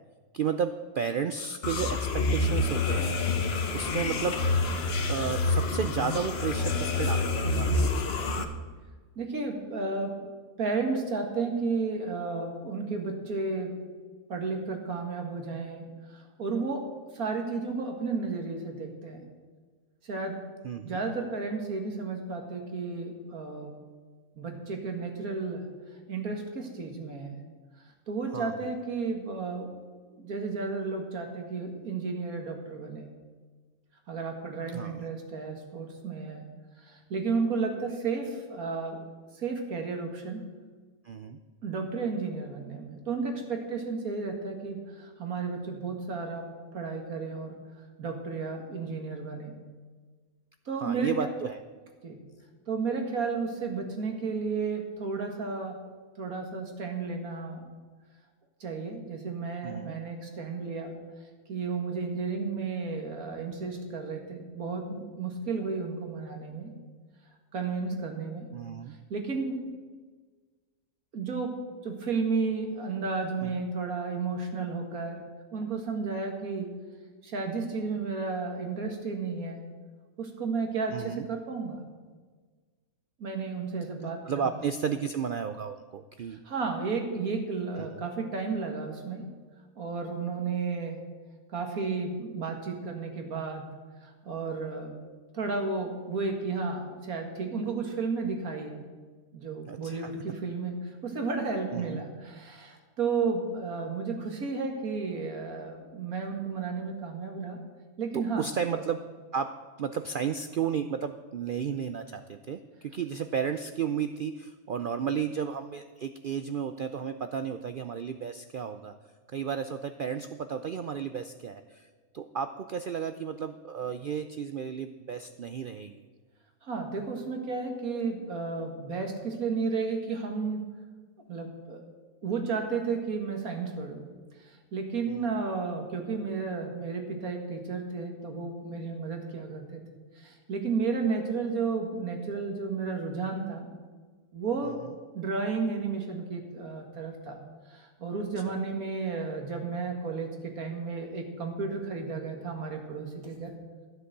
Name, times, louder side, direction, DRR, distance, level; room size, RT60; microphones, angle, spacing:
voice 1, 0.3-3.1 3.7-4.4 5.1-8.0 20.6-21.0 28.3-28.5 34.7-35.0 41.0-41.4 50.8-51.6 59.6-59.9 68.5-68.9 73.4-73.6 80.9-81.3 84.2-86.4 87.8-87.9 99.7-100.1 101.7-102.0 108.1-109.0 109.3-118.9 119.3-121.9 122.1-126.0 135.1-135.3 144.8-144.9 148.5-148.6, right 7 dB, 70° right, 9 dB, 0.5 m, -33 dB
sound 1, 1.6-8.4, left 2 dB, 50° left, 1.1 m, -27 dB
voice 2, 9.2-10.3 10.6-13.7 14.3-16.8 17.1-19.2 20.0-20.4 20.8-23.7 24.4-25.7 26.1-27.4 28.1-29.7 30.1-33.1 34.1-36.5 36.8-39.1 39.3-40.4 41.6-47.6 48.0-49.5 50.7-51.3 52.0-52.2 52.7-55.8 56.2-57.7 58.6-61.0 61.5-66.7 67.5-68.5 69.1-69.6 71.1-71.5 71.8-75.2 75.5-76.7 77.2-79.6 80.2-81.8 83.2-84.5 86.3-89.3 89.8-91.0 91.5-93.6 94.0-95.0 95.3-98.8 99.3-107.6 108.0-108.5 108.8-108.9 126.6-130.6 131.3-131.8 132.2-134.0 134.4-139.8 140.2-143.7 144.3-144.8 145.1-147.4 147.7-153.5, right 4 dB, 90° right, 3 dB, 2.2 m, -33 dB
13.0 x 8.1 x 6.7 m, 1.4 s
omnidirectional pair, 1.5 m